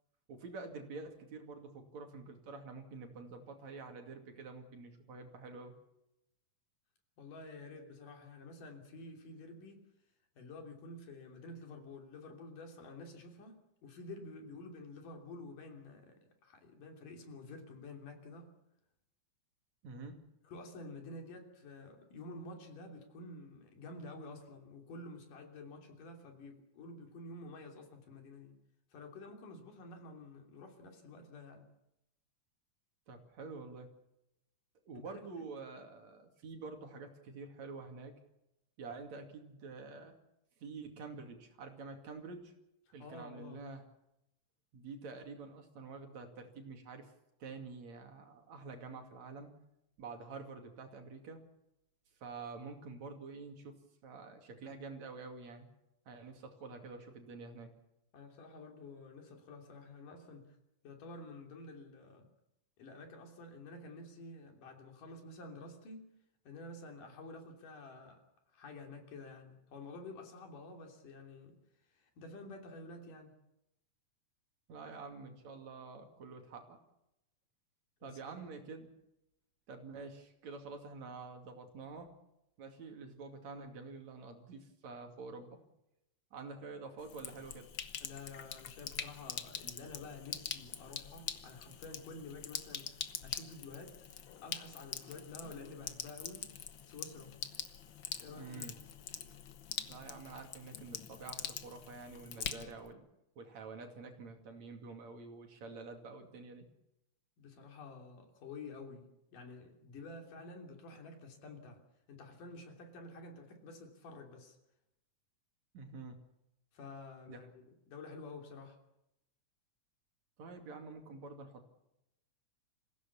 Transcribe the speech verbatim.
وفي بقى دربيات كتير برضه في الكوره في انجلترا، احنا ممكن نبقى نظبطها هي على درب كده، ممكن نشوفها هيبقى حلو قوي. والله يا ريت بصراحه، يعني مثلا في في ديربي اللي هو بيكون في مدينه ليفربول. ليفربول ده اصلا انا نفسي اشوفها. وفي ديربي بيقولوا بين ليفربول وبين آه، باين فريق اسمه ايفرتون باين هناك كده. بيقولوا اصلا المدينه ديت في يوم الماتش ده بتكون جامده قوي اصلا، وكله مستعد للماتش وكده، فبيقولوا بيكون يوم مميز اصلا في المدينه دي. فلو كده ممكن نظبطها ان احنا نروح في نفس الوقت ده يعني. طب حلو والله. انت وبرضو آه، في برضو حاجات كتير حلوة هناك. يعني انت اكيد آه، في كامبريدج، عارف جامعة كامبريدج اللي كان اه عاملين اه لها دي تقريبا اصلا واخدة الترتيب مش عارف تاني آه، احلى جامعة في العالم بعد هارفارد بتاعت امريكا. فممكن برضو ايه نشوف آه، شكلها جامد اوي اوي يعني. انا نفسي ادخلها كده واشوف الدنيا هناك. انا بصراحه برضو نفسي ادخلها بصراحه، يعني انا اصلا يعتبر من ضمن ال- الاماكن اصلا ان انا كان نفسي بعد ما اخلص مثلا دراستي ان انا مثلا احاول اخد فيها حاجه هناك كده. يعني هو الموضوع بيبقى صعب اه، بس يعني انت فاهم بقى تخيلات يعني. لا يا عم ان شاء الله كله يتحقق. طب بس يا عم كده. طب ماشي كده خلاص احنا ظبطناها. ماشي الأسبوع بتاعنا الجميل اللي هنقضيه في في أوروبا. عندك أي إضافات ولا حلو كده؟ لا لا، انا شايف بصراحه اللي انا بقى نفسي اروحها، انا حرفيا كل ما اجي مثلا اشوف فيديوهات، ابحث عن الفيديوهات لها ولاني بحبها قوي. سويسرا، ايه رايك امم فيها؟ لا يا عم أنا عارف هناك إن الطبيعة في خرافة يعني، والمزارع وال... والحيوانات هناك مهتمين بيهم قوي، والشلالات بقى والدنيا دي. بصراحة قوية قوي يعني. دي بقى فعلا بتروح هناك تستمتع، انت حرفيا مش محتاج تعمل حاجة، انت محتاج بس تتفرج بس. مهم. ف دي يعني ح- دولة حلوة قوي بصراحة. طيب يا عم ممكن برضه نحط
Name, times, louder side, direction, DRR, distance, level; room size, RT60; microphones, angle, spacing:
voice 1, 0.3-5.7 19.8-20.2 33.1-33.9 34.9-38.1 38.8-40.1 40.6-42.5 42.9-43.8 44.7-47.1 47.4-49.5 50.0-51.4 52.2-53.8 54.0-55.7 56.1-57.7 74.7-76.8 78.0-78.9 79.7-82.1 82.6-85.6 86.3-87.7 98.4-98.8 99.9-103.1 103.4-106.7 115.7-116.2 117.3-117.5 120.4-121.7, right 4 dB, 60° right, 4 dB, 3.6 m, -48 dB
voice 2, 7.2-9.8 10.4-18.5 20.4-28.5 28.9-31.7 34.9-35.5 42.9-43.7 58.1-60.6 60.8-62.3 62.8-66.1 66.4-68.2 68.5-71.6 71.9-73.4 78.0-78.5 88.0-94.0 94.4-96.5 96.9-97.3 98.2-98.7 107.4-111.8 112.1-114.6 116.7-118.8, left 2 dB, 85° left, 3 dB, 4.8 m, -50 dB
Sink (filling or washing), 87.0-102.9, left 8 dB, 55° left, 1.3 m, -44 dB
26.5 x 16.0 x 7.1 m, 0.86 s
omnidirectional pair, 3.6 m